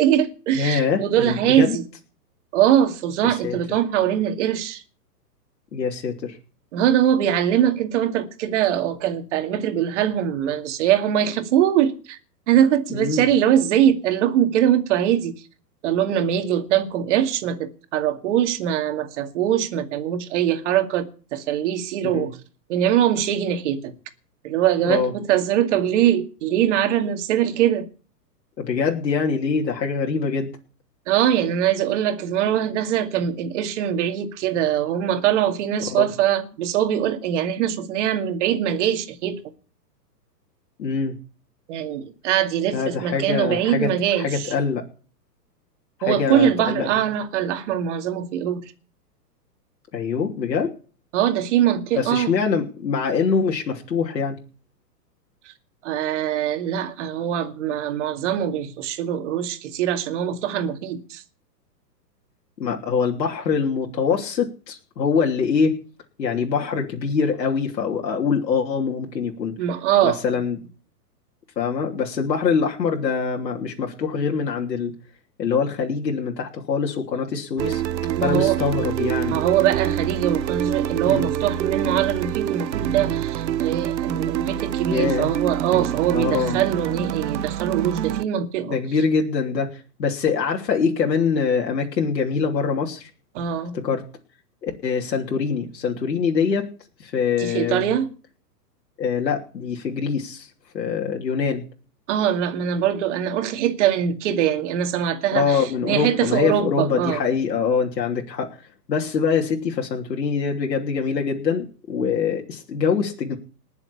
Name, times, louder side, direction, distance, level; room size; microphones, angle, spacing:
voice 1, 0.0-1.8 2.5-4.8 6.7-12.2 12.5-15.3 15.8-22.3 22.7-23.9 24.4-27.9 31.1-39.4 41.7-44.5 46.0-48.6 51.1-52.3 55.8-61.2 69.6-70.2 78.0-78.6 79.3-88.8 93.3-93.8 97.4-98.1 102.1-107.2, right 10 dB, 45° right, 2.3 m, -22 dB
voice 2, 0.5-1.8 3.2-3.6 5.7-6.4 12.9-13.3 22.0-22.3 24.8-25.1 28.6-30.5 35.8-36.1 40.8-41.2 42.7-43.9 44.2-44.8 46.0-46.9 49.9-50.7 52.0-54.4 62.6-65.8 66.2-69.5 70.0-70.6 71.6-74.9 75.4-77.8 78.2-79.4 81.0-81.3 84.9-85.3 86.1-86.6 88.7-93.1 93.7-94.0 94.6-96.7 97.0-97.9 99.0-101.6 105.3-113.4, left 6 dB, 80° left, 3.2 m, -24 dB
sound 1, 77.6-88.2, right 10 dB, 90° right, 0.9 m, -26 dB
20.0 x 7.2 x 8.6 m
hypercardioid pair, 150°, 50 cm